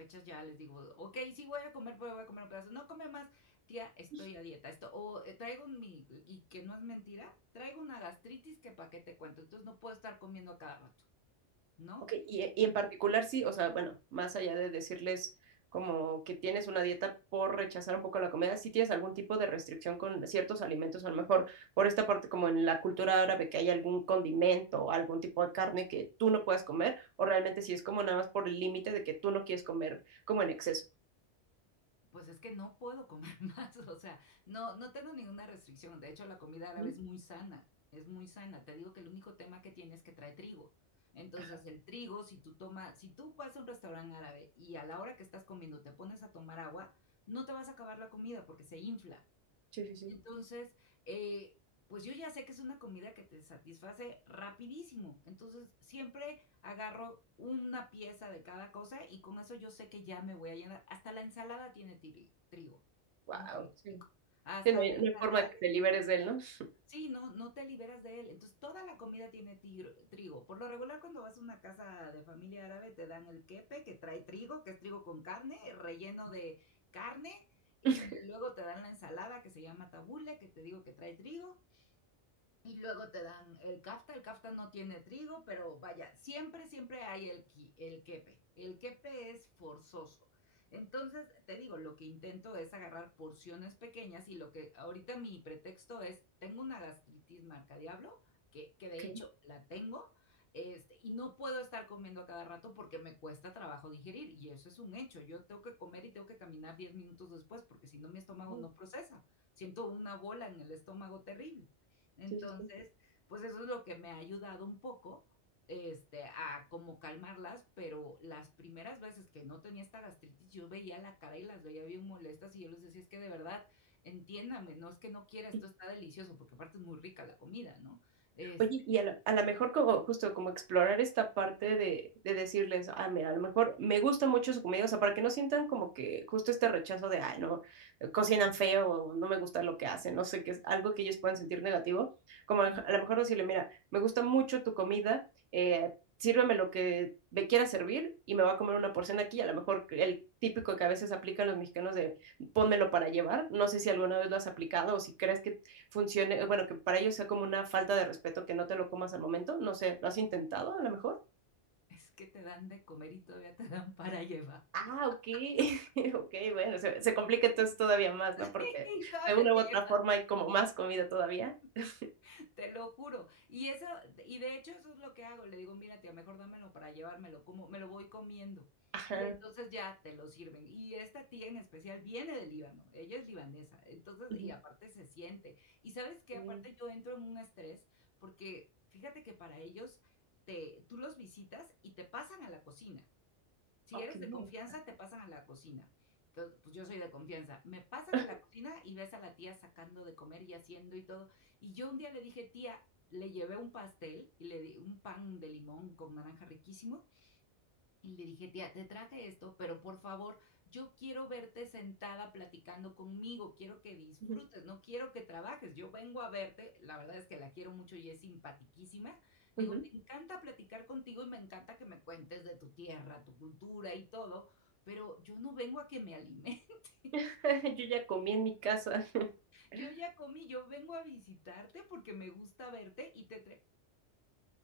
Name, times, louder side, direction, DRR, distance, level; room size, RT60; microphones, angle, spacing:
voice 1, 0.0-10.9 11.8-12.1 12.6-12.7 32.1-37.6 37.9-40.7 41.1-46.9 47.3-49.2 50.1-51.5 51.9-62.3 62.5-62.8 63.3-63.7 64.4-65.6 66.9-77.4 77.8-81.9 82.6-90.2 90.5-98.2 98.5-109.2 109.6-111.7 112.2-115.2 115.7-128.6 142.6-142.8 161.9-164.6 168.4-169.9 172.2-178.6 179.1-188.6 188.9-190.0 190.5-193.0 193.9-195.9 196.3-202.8 203.1-207.4 208.0-224.5 224.9-227.0 229.5-233.6, left 2 dB, 60° left, 3 dB, 0.7 m, -47 dB
voice 2, 12.1-15.3 15.7-30.0 30.3-30.8 36.8-36.9 41.4-41.5 49.7-50.1 63.3-64.0 64.7-66.6 77.8-78.1 99.0-99.2 108.5-108.6 112.3-112.5 128.6-143.6 143.9-145.2 145.5-145.9 146.2-150.2 150.4-152.1 152.6-158.2 158.5-161.1 164.7-168.8 169.3-172.0 178.9-179.3 184.3-184.5 186.3-186.6 194.1-194.5 198.1-198.2 214.2-214.4 219.6-219.8 227.1-229.3 229.7-229.9, right 6 dB, 75° right, 6 dB, 0.9 m, -32 dB
2.4 x 2.3 x 2.6 m, 0.28 s
omnidirectional pair, 1.2 m